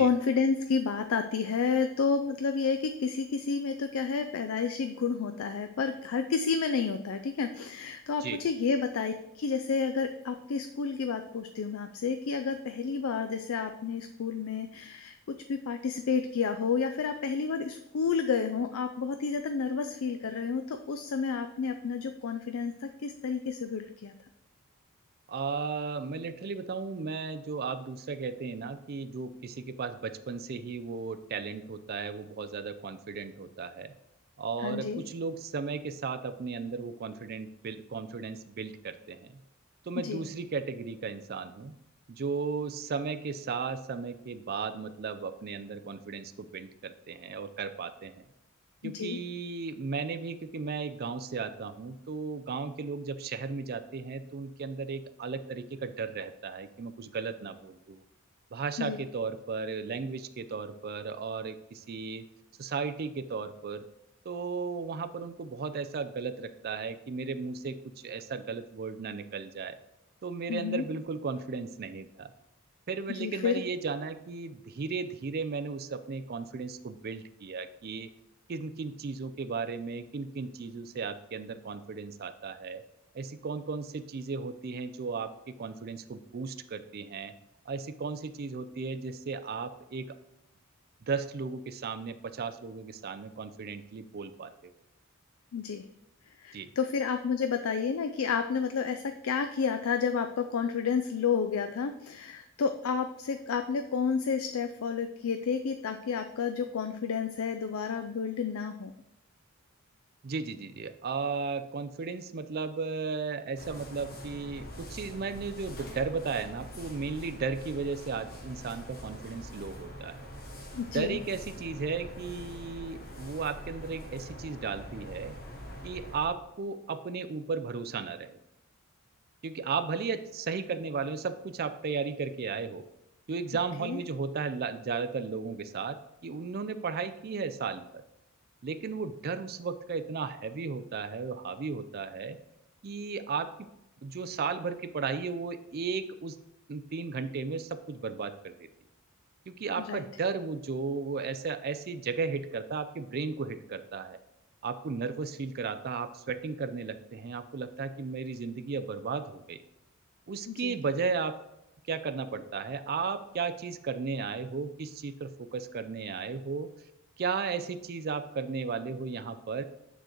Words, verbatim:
Confidence की बात आती है तो मतलब ये है कि किसी-किसी में तो क्या है पैदाइशी गुण होता है, पर हर किसी में नहीं होता है, ठीक है? तो आप जी, मुझे ये बताइए कि जैसे अगर आपके स्कूल की बात पूछती हूँ मैं आपसे कि अगर पहली बार जैसे आपने स्कूल में कुछ भी पार्टिसिपेट किया हो या फिर आप पहली बार स्कूल गए हों, आप बहुत ही ज़्यादा नर्वस फ़ील कर रहे हो, तो उस समय आपने अपना जो कॉन्फिडेंस था किस तरीके से बिल्ड किया था? अ, मैं लिटरली बताऊँ मैं जो आप दूसरा कहते हैं ना कि जो किसी के पास बचपन से ही वो टैलेंट होता है, वो बहुत ज़्यादा कॉन्फिडेंट होता है हाँ और जी। कुछ लोग समय के साथ अपने अंदर वो कॉन्फिडेंट बिल्ड कॉन्फिडेंस बिल्ड करते हैं। तो मैं जी। दूसरी कैटेगरी का इंसान हूँ, जो समय के साथ, समय के बाद मतलब अपने अंदर कॉन्फिडेंस को बिल्ड करते हैं और कर पाते हैं। जी। क्योंकि मैंने भी क्योंकि मैं एक गाँव से आता हूँ, तो गाँव के लोग जब शहर में जाते हैं, तो उनके अंदर एक अलग तरीके का डर रहता है कि मैं कुछ गलत ना बोल दूँ। भाषा जी। के तौर पर, लैंग्वेज के तौर पर और किसी सोसाइटी के तौर पर, तो वहाँ पर उनको बहुत ऐसा गलत लगता है कि मेरे मुँह से कुछ ऐसा गलत वर्ड ना निकल जाए। तो मेरे हुँ, अंदर हुँ। बिल्कुल कॉन्फिडेंस नहीं था। फिर मैं जी, लेकिन मैंने फिर? ये जाना कि धीरे-धीरे मैंने उस अपने कॉन्फिडेंस को बिल्ड किया कि किन-किन चीज़ों के बारे में, किन-किन चीज़ों से आपके अंदर कॉन्फिडेंस आता है। ऐसी कौन-कौन सी चीज़ें होती हैं जो आपके कॉन्फिडेंस को बूस्ट करती हैं? ऐसी कौन-सी चीज़ होती है जिससे आप एक दस लोगों के सामने, पचास लोगों के सामने कॉन्फिडेंटली बोल पाते हो? जी। जी। तो फिर आप मुझे बताइए ना कि आपने मतलब ऐसा क्या किया था जब आपका कॉन्फिडेंस लो हो गया था? तो आपसे आपने कौन से स्टेप फॉलो किए थे कि ताकि आपका जो कॉन्फिडेंस है दोबारा बिल्ड ना हो? जी, जी, जी, जी। अ, कॉन्फिडेंस मतलब अ, ऐसा मतलब कि कुछ चीज़ मैंने जो ड डर बताया ना आपको, वो मेनली डर की वज़ह से आज इंसान का कॉन्फिडेंस लो होता है। जी। डर एक ऐसी चीज़ है कि वो आपके अंदर एक ऐसी चीज़ डालती है कि आपको अपने ऊपर भरोसा ना रहे। क्योंकि आप भले ही अच्छ सही करने वाले हो, सब कुछ आप तैयारी करके आए हो। जो एग्ज़ाम ओके। हॉल में जो होता है ल ज़्यादातर लोगों के साथ कि उन्होंने पढ़ाई की है साल भर, लेकिन वो डर उस वक़्त का इतना हैवी होता है, वो हावी होता है कि आपकी जो साल भर की पढ़ाई है, वो एक उस तीन घंटे में सब कुछ बर्बाद कर देती है। क्योंकि आपका राइट। डर वो जो वो ऐसा ऐसी जगह हिट करता है, आपके ब्रेन को हिट करता है। आपको नर्वस फ़ील कराता है, आप स्वेटिंग करने लगते हैं, आपको लगता है कि मेरी ज़िंदगी अब बर्बाद हो गई। उसकी जी। बजाय आप क्या करना पड़ता है, आप क्या चीज़ करने आए हो, किस चीज़ पर फ़ोकस करने आए हो, क्या ऐसी चीज़ आप करने वाले हो यहाँ पर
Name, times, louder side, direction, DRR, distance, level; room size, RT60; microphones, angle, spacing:
voice 1, 0.0-15.2 15.5-24.1 34.6-35.0 39.9-40.2 48.8-49.2 58.8-59.0 70.5-70.8 73.1-73.6 95.5-95.8 96.4-108.9 120.7-121.2 133.8-134.0 149.8-150.0 160.5-160.7, left 5 dB, 75° left, 8 dB, 0.4 m, -30 dB
voice 2, 25.3-33.9 34.4-39.3 39.9-41.7 42.1-48.2 48.8-58.0 58.5-62.2 62.6-63.8 64.3-69.8 70.2-72.3 72.9-78.1 78.5-82.8 83.1-87.3 87.7-90.2 91.0-94.7 96.5-96.7 110.2-120.2 120.9-125.3 125.8-128.4 129.4-132.9 133.3-138.0 138.6-142.4 142.8-143.7 144.0-146.4 146.7-148.7 149.5-154.2 154.6-159.6 160.3-161.4 161.9-166.7 167.2-169.6, right 5 dB, 45° right, 11 dB, 0.4 m, -35 dB
sound 1, 113.6-126.3, equal, 45° left, 1.2 m, -44 dB
9.2 x 3.9 x 4.5 m, 0.86 s
head